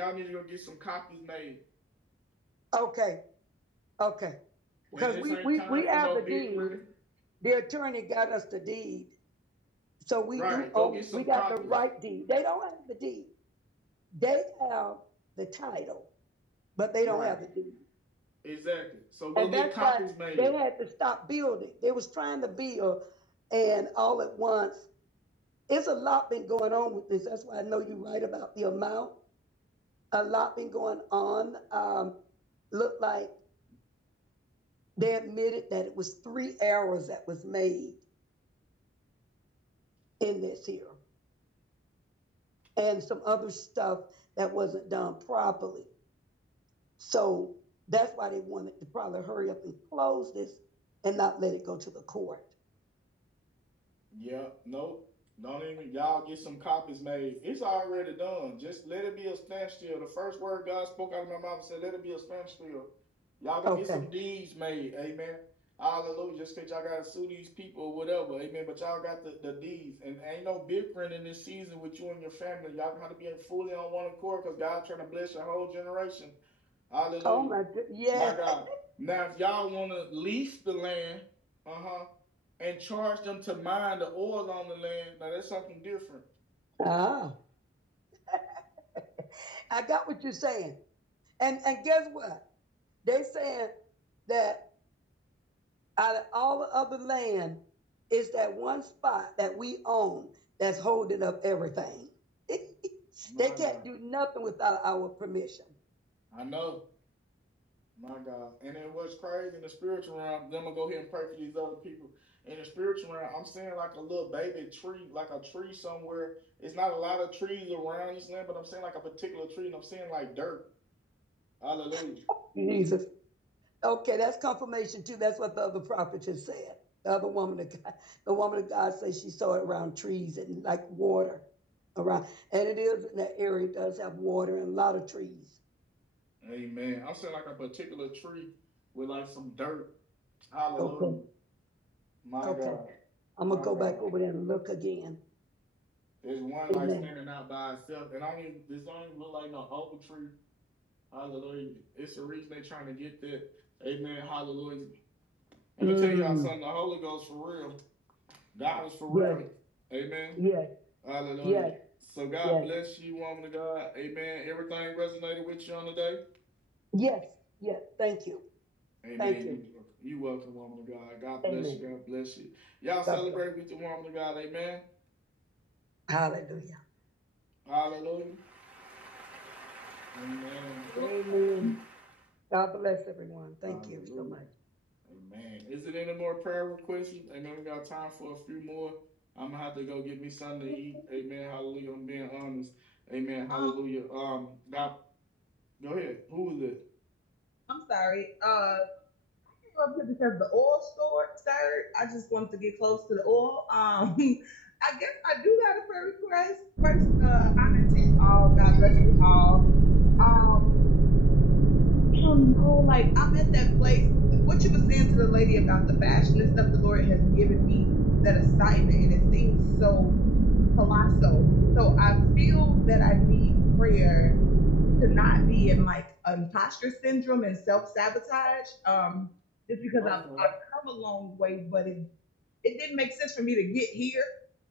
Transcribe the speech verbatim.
Y'all need to go get some copies made. Okay. Okay. Because we, we, we have the deed. The attorney got us the deed. So we right. do, oh, we got copies. The right deed. They don't have the deed. They have the title, but they don't right. have the deed. Exactly. So go and get copies made. They had to stop building. They was trying to build, and all at once, it's a lot been going on with this. That's why I know you're right about the amount. A lot been going on. Um, looked like they admitted that it was three errors that was made in this here. And some other stuff that wasn't done properly. So that's why they wanted to probably hurry up and close this and not let it go to the court. Yeah, no, don't even, y'all get some copies made. It's already done. Just let it be a standstill. The first word God spoke out of my mouth said, let it be a standstill. Y'all can okay. get some deeds made, amen. Hallelujah. Just because y'all got to sue these people or whatever, amen. But y'all got the, the deeds. And ain't no bickering in this season with you and your family. Y'all got to be fully on one accord because God's trying to bless your whole generation. Hallelujah. Oh, my God. Yeah. My God. Now, if y'all want to lease the land, uh-huh, and charge them to mine the oil on the land, now that's something different. Ah. I got what you're saying. And, and guess what? They saying that out of all the other land, it's that one spot that we own that's holding up everything. They can't do nothing without our permission. I know. My God. And then what's crazy in the spiritual realm, then I'm going to go ahead and pray for these other people. In the spiritual realm, I'm seeing like a little baby tree, like a tree somewhere. It's not a lot of trees around this land, but I'm seeing like a particular tree, and I'm seeing like dirt. Hallelujah. Jesus. Okay, that's confirmation too. That's what the other prophet just said. The other woman of God, the woman of God says she saw it around trees and like water around. And it is in that area, it does have water and a lot of trees. Amen. I'm saying like a particular tree with like some dirt. Hallelujah. Okay. My okay. God. I'm going to go God. back over there and look again. There's one like Amen. standing out by itself. And I mean, this don't even look like no oak tree. Hallelujah. It's the reason they're trying to get that. Amen. Hallelujah. I'm going to tell y'all something. The Holy Ghost for real. God is for real. Yes. Amen. Yes. Hallelujah. Yes. So God yes. bless you, woman of God. Amen. Everything resonated with you on the day? Yes. Yes. Thank you. Amen. Thank you. You're welcome, woman of God. God bless Amen. you. God bless you. Y'all celebrate with the woman of God. Amen. Hallelujah. Hallelujah. Amen. Amen. God bless everyone. Thank Hallelujah. you so much. Amen. Is it any more prayer requests? Amen. We got time for a few more. I'm going to have to go get me something to eat. Amen. Hallelujah. I'm being honest. Amen. Hallelujah. Um, God, go ahead. Who is it? I'm sorry. Uh, I came up here because the oil store started. I just wanted to get close to the oil. Um, I guess I do got a prayer request. First, uh, honor to all. God bless you all. Um, I don't know, like I'm at that place. What you were saying to the lady about the fashion and stuff, the Lord has given me that assignment, and it seems so colossal. So I feel that I need prayer to not be in like imposter syndrome and self-sabotage. Um, just because I've, I've come a long way, but it it didn't make sense for me to get here.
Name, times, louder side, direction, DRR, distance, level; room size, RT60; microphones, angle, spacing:
voice 1, 0.0-1.6 5.0-6.8 10.3-11.7 17.0-17.4 18.4-20.5 54.1-55.0 55.4-62.9 63.4-65.4 65.8-76.3 76.9-77.6 78.1-78.7 79.0-81.2 81.7-82.1 82.6-86.2 103.3-103.8 106.3-106.8 108.0-112.1 112.4-116.3 116.6-120.6 121.6-122.2 136.4-138.5 138.9-139.8 140.5-141.2 142.2-143.0 143.4-144.0 146.2-150.3 151.1-153.4 153.8-154.9 155.8-157.8 158.3-159.4 159.9-160.4 161.0-161.7 162.1-166.2 169.0-174.8 177.7-178.8 179.1-182.1 183.6-184.5 185.1-188.9 189.4-194.9 195.8-196.8 230.0-230.4, right 1 dB, 10° right, -1 dB, 2.8 m, -37 dB
voice 2, 2.7-3.2 4.0-4.3 4.9-6.7 7.4-9.0 10.1-13.3 14.1-15.0 15.4-16.0 16.8-17.7 19.4-20.0 20.4-23.0 23.5-24.7 25.7-29.1 30.1-32.1 32.7-33.3 35.0-37.9 40.2-40.8 42.8-44.0 44.4-45.8 47.0-47.5 47.9-50.5 51.0-52.4 63.7-64.0 77.2-78.3 78.7-78.8 86.8-87.3 88.3-88.6 89.3-90.7 91.4-92.4 93.0-93.7 94.3-94.6 96.0-97.6 98.1-100.3 100.6-102.1 102.5-102.6 103.2-105.6 121.9-122.0 122.5-123.0 123.8-126.7 127.0-127.7 128.0-131.4 132.0-135.4 140.8-141.1 142.4-142.8 143.4-145.2 146.7-147.1 155.8-156.5 159.1-159.4 160.4-160.7 161.4-161.7 162.4-162.7 166.9-167.2 167.6-168.4 169.2-169.6 171.4-171.8 173.1-173.2 176.1-176.8 181.0-181.7 182.5-184.4, right 2 dB, 25° right, 8 dB, 1.2 m, -30 dB
voice 3, 197.7-198.9 199.7-206.6 206.8-209.6 210.2-210.9 212.1-214.0 214.4-217.9 218.2-220.2 220.8-221.4 221.7-224.3 225.0-229.3 229.7-232.1 232.6-234.2, left 3 dB, 55° left, 8 dB, 0.8 m, -28 dB
sound 1, 206.8-225.9, right 2 dB, 90° right, 0.8 m, -20 dB
8.3 x 7.3 x 7.3 m, 0.44 s
head